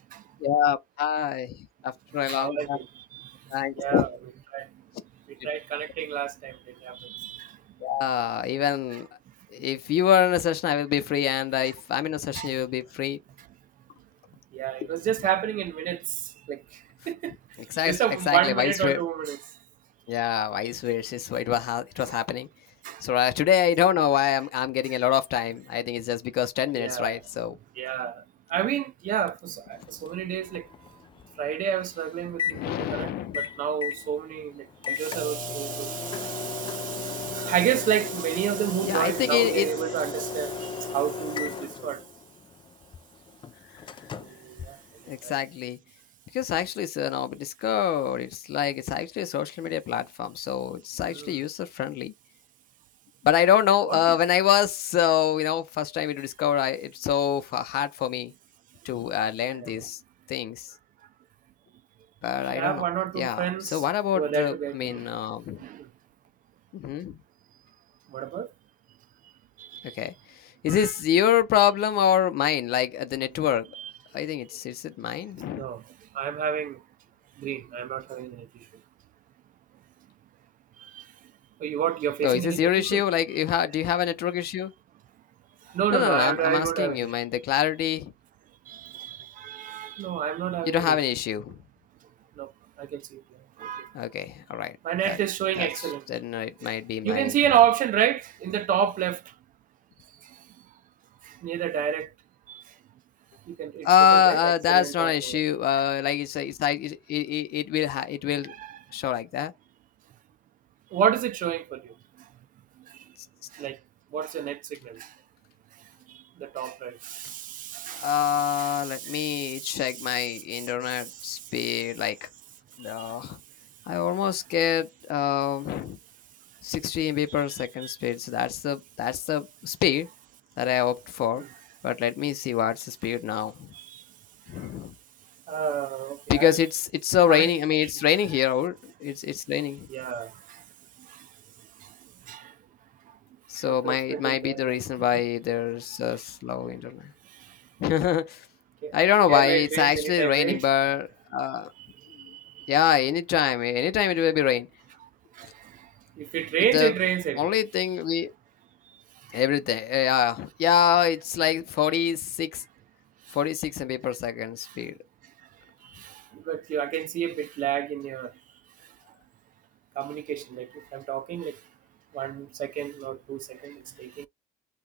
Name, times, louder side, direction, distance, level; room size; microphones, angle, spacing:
voice 1, 0.4-1.6 1.8-2.8 3.5-4.0 7.8-9.1 9.5-13.2 17.7-18.0 18.3-19.0 20.1-22.5 23.0-27.6 32.5-33.4 38.8-39.7 45.1-45.8 46.3-52.1 53.2-58.3 58.8-60.0 60.3-60.7 62.2-62.9 63.2-63.5 63.7-65.6 66.7-67.2 70.0-70.1 70.6-73.7 74.1-75.6 82.2-84.7 85.9-88.1 90.7-91.6 93.9-94.8 95.0-95.2 95.6-97.3 103.8-108.5 108.9-109.5 117.9-122.2 122.8-123.4 123.9-126.0 126.6-130.1 130.6-131.4 131.8-133.7 134.5-134.9 136.3-139.9 143.5-147.1 147.8-148.4 148.9-151.7 152.7-154.7 156.7-156.9 157.4-158.3 159.3-162.6 163.3-164.9, left 10 dB, 70° left, 0.6 m, -25 dB
voice 2, 2.3-3.3 3.8-4.1 4.5-4.7 5.4-7.5 8.9-9.0 11.6-11.7 12.3-12.6 14.5-16.2 16.5-16.6 17.1-17.3 17.8-19.4 22.1-22.2 22.8-23.0 24.9-25.0 26.8-27.2 27.8-28.2 28.5-30.7 31.4-42.0 44.4-44.8 45.2-45.3 51.1-51.4 53.8-54.0 59.5-59.9 62.4-63.8 64.1-65.1 65.6-65.9 68.1-68.5 69.6-69.9 70.7-70.9 73.7-73.9 75.6-75.8 76.1-76.8 77.4-78.5 80.9-81.0 81.6-83.0 85.7-87.2 88.7-91.0 92.4-92.5 92.8-93.2 93.6-93.9 94.8-96.0 96.6-96.7 97.0-99.2 101.4-102.1 102.5-102.6 103.5-105.4 105.7-105.8 108.5-108.8 110.9-111.9 113.5-113.8 114.1-115.1 116.4-120.3 120.5-120.7 123.0-123.1 127.6-127.9 131.4-131.5 133.7-134.0 135.5-136.6 137.3-137.5 139.9-140.3 142.3-142.5 143.6-144.8 148.8-148.9 149.3-150.6 151.8-151.9 152.3-152.7 155.4-155.5 156.2-157.5 164.6-164.8 165.9-168.3 170.0-171.6 172.1-174.3, right 10 dB, 50° right, 0.4 m, -29 dB
Microwave oven, 29.7-45.4, left 7 dB, 30° left, 0.4 m, -36 dB
2.8 x 2.3 x 3.5 m
cardioid pair, 110°, 17 cm